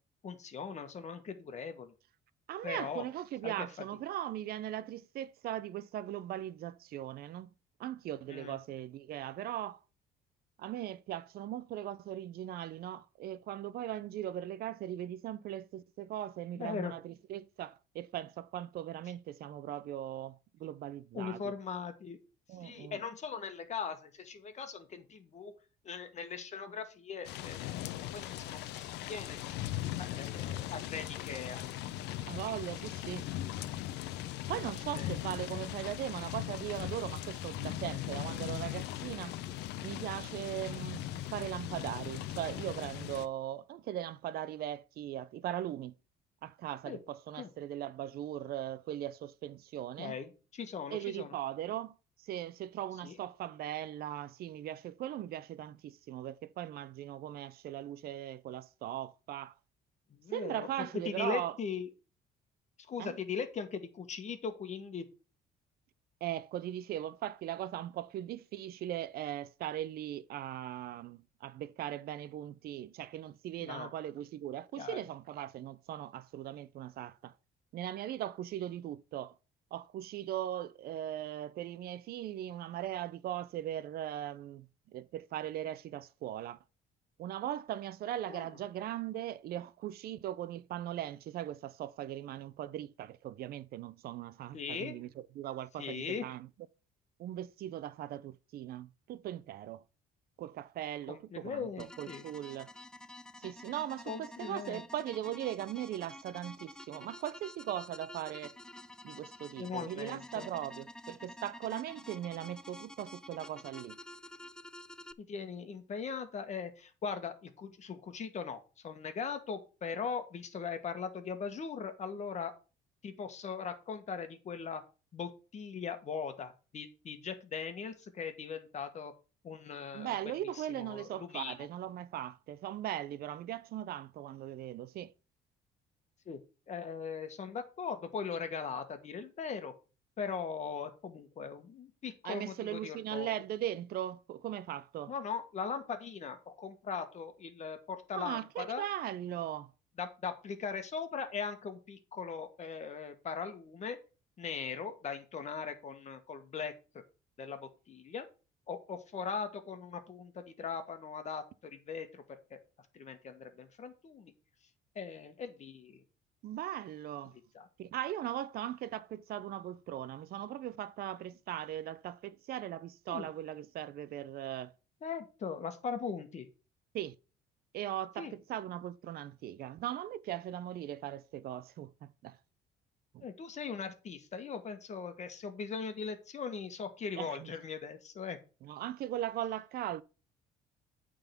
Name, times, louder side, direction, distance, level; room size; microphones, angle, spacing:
voice 1, 0.2-1.9 2.6-3.0 3.4-3.5 8.3-8.6 16.6-16.9 21.1-22.2 22.6-25.5 25.8-28.6 29.1-29.6 30.0-31.6 35.0-35.1 46.8-47.0 47.4-47.5 50.0-51.3 53.0-53.2 60.1-61.9 62.9-65.0 73.6-73.9 74.8-75.0 88.3-88.5 94.5-95.0 95.8-96.3 101.1-102.2 104.1-104.8 109.6-110.5 115.2-118.6 118.8-122.5 123.0-124.8 125.1-129.1 129.4-131.7 136.3-136.4 136.7-139.7 140.2-143.3 145.1-148.8 150.0-154.0 154.4-156.7 157.4-158.3 158.7-162.2 162.5-162.6 162.9-164.3 164.9-166.0 167.5-167.7 173.1-173.3 175.0-176.5 178.2-178.3 183.2-188.4, left 6 dB, 45° left, 1.5 m, -40 dB
voice 2, 2.5-7.5 7.8-9.8 10.6-21.6 22.5-23.0 32.3-33.3 34.5-39.4 39.8-41.0 41.3-45.9 46.4-50.2 50.9-59.5 60.3-61.6 63.0-63.2 66.2-77.3 77.7-79.3 79.7-86.6 87.2-96.5 97.2-99.8 100.4-102.7 103.4-108.5 109.0-114.0 129.9-135.1 142.2-145.1 148.1-149.7 166.4-167.3 167.8-174.7 176.9-177.2 177.7-182.4 183.1-183.3 187.2-187.5 188.6-190.0, right 12 dB, 65° right, 0.6 m, -39 dB
sound 1, 27.2-43.3, left 13 dB, 85° left, 0.6 m, -39 dB
sound 2, 101.8-115.1, left 1 dB, 5° left, 0.4 m, -50 dB
8.8 x 3.9 x 5.8 m
cardioid pair, 110°, 17 cm